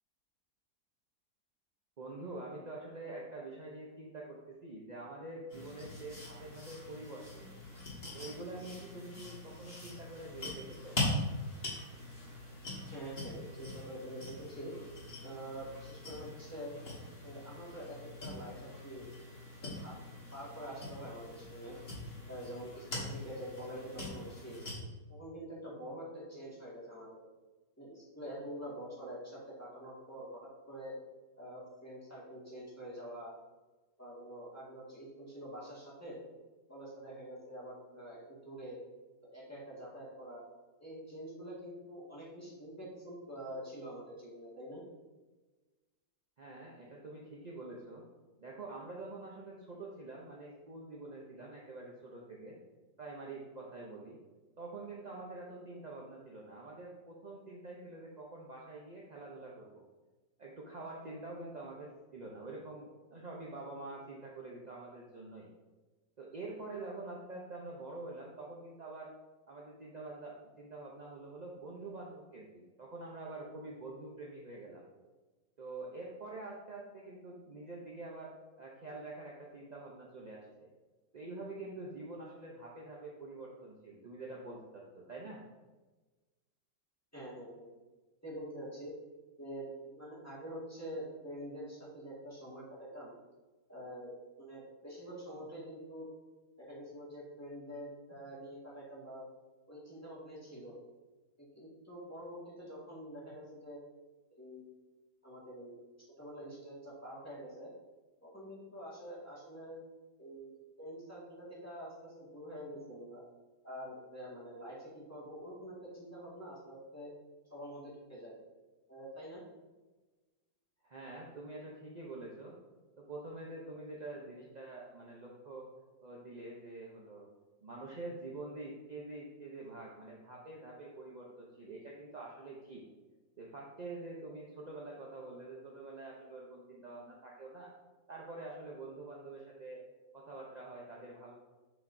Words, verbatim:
বন্ধু, আমি তো আসলে একটা বিষয় নিয়ে চিন্তা করতেছি যে আমাদের জীবনের যে ধাপে ধাপে পরিবর্তন, এইগুলা নিয়ে কি তুমি কখনো চিন্তা করে ভেবে দেখেছো? হ্যাঁ হ্যাঁ, চিন্তা করে করে দেখেছি। আহ, বিশেষ করে হচ্ছে আহ, আমরা তো এক একটা লাইফ আর কি একটা ধাপ পার করে আসতে হয় আমাদের জীবনে। আহ, যেমন স্কুল থেকে যে পড়ালেখা যখন করছি, তখন কিন্তু একটা বড় একটা চেঞ্জ হয়ে গেছে আমাদের। মানে স্কুলে এতগুলা বছর একসাথে কাটানোর পর হঠাৎ করে ফ্রেন্ড সার্কেল চেঞ্জ হয়ে যাওয়া, বা হলো আগে হচ্ছে স্কুল ছিল বাসার সাথে, কলেজটা দেখা গেছে আবার আহ, একটু দূরে, তো একা একা যাতায়াত করা, এই চেঞ্জ গুলা কিন্তু অনেক বেশি ইম্প্যাক্টফুল ছিল আমাদের জীবনে, তাই না? হ্যাঁ, এটা তুমি ঠিকই বলেছো। দেখো, আমরা যখন আসলে ছোট ছিলাম, মানে স্কুল জীবনে ছিলাম একেবারে ছোট থেকে, প্রাইমারি কথাই বলি, তখন কিন্তু আমাদের এত চিন্তা ভাবনা ছিল না। আমাদের প্রথম চিন্তাই ছিল যে কখন বাসায় গিয়ে খেলাধুলা করব। একটু খাওয়ার চিন্তাও কিন্তু আমাদের ছিল না ওইরকম, সবই বাবা মা চিন্তা করে দিত আমাদের জন্যই। তো এরপরে যখন আস্তে আস্তে আমরা বড় হলাম, তখন কিন্তু আবার আমাদের চিন্তা ভাবনা চিন্তা ভাবনা হলো হলো বন্ধু বান্ধব কেন্দ্রিক। তখন আমরা আবার খুবই বন্ধু প্রেমী হয়ে গেলাম। তো এরপরে আস্তে আস্তে কিন্তু নিজের দিকে আবার আহ, খেয়াল রাখার একটা চিন্তা ভাবনা চলে আসছে। তো এইভাবে কিন্তু জীবন আসলে ধাপে ধাপে পরিবর্তনশীল, তুমি যেটা বলতে চাচ্ছো, তাই না? হ্যাঁ হ্যাঁ হ্যাঁ, এটাই বলতে চাচ্ছি যে মানে আগে হচ্ছে ফ্রেন্ডদের সাথে যে একটা সময় কাটাতাম, আহ, মানে বেশিরভাগ সময়টাই কিন্তু দেখা গেছিল যে ফ্রেন্ডদের নিয়ে কাটাইতাম, বা ওই চিন্তা ভাবনাই ছিল। কিন্তু পরবর্তীতে যখন দেখা গেছে যে এই আমাদের এই ছোটবেলার স্টেজটা পার হয়ে গেছে, তখন কিন্তু আসলে আসলে এই ফ্রেন্ড সার্কেলটা থেকে আস্তে আস্তে দূর হয়ে গেছি আমরা। আর আহ, মানে লাইফে কি করব ওরকম একটা চিন্তা ভাবনা আস্তে আস্তে সবার মধ্যে ঢুকে যায়, আহ, তাই না? হ্যাঁ, তুমি এটা ঠিকই বলেছো। তো প্রথমে যে তুমি যেটা জিনিসটা মানে লক্ষ্য আহ, দিলে যে হলো মানুষের জীবন যে স্টেজে স্টেজে ভাগ, মানে ধাপে ধাপে পরিবর্তনশীল, এটা কিন্তু আসলে ঠিক। যে ফার্স্টে যে তুমি ছোটবেলার কথা বললে, যে ছোটবেলায় আসলে ওরকম চিন্তা ভাবনা থাকেও না, তারপরে আসলে বন্ধু বান্ধবের সাথে কথাবার্তা হয়, তাদের ভালো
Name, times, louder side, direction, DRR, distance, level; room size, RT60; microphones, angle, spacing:
voice 1, 2.0-7.5 8.1-11.0 46.4-48.0 48.4-52.6 53.0-54.2 54.6-59.8 60.4-65.5 66.2-69.1 69.5-74.8 75.6-78.3 78.6-80.7 81.1-85.4 120.8-122.5 123.0-125.7 126.0-127.2 127.6-132.8 133.4-137.7 138.1-139.8 140.1-141.3, right 2 dB, 45° right, -3 dB, 0.5 m, -46 dB
sound 1, 5.5-24.8, left 2 dB, 35° left, 1.9 m, -42 dB
voice 2, 12.9-14.7 15.2-16.7 17.2-19.1 19.6-20.0 20.3-21.8 22.3-24.6 25.1-27.2 27.8-30.9 31.4-33.3 34.0-36.2 36.7-38.8 39.2-40.4 40.8-44.8 87.1-87.7 88.2-88.9 89.4-93.1 93.7-96.1 96.6-99.3 99.7-100.8 101.4-103.8 104.3-104.7 105.2-105.7 106.2-107.7 108.2-109.8 110.2-113.2 113.6-117.1 117.5-118.4 118.9-119.4, equal, 10° left, -7 dB, 1.9 m, -46 dB
7.4 x 5.7 x 2.6 m, 1.2 s
omnidirectional pair, 1.8 m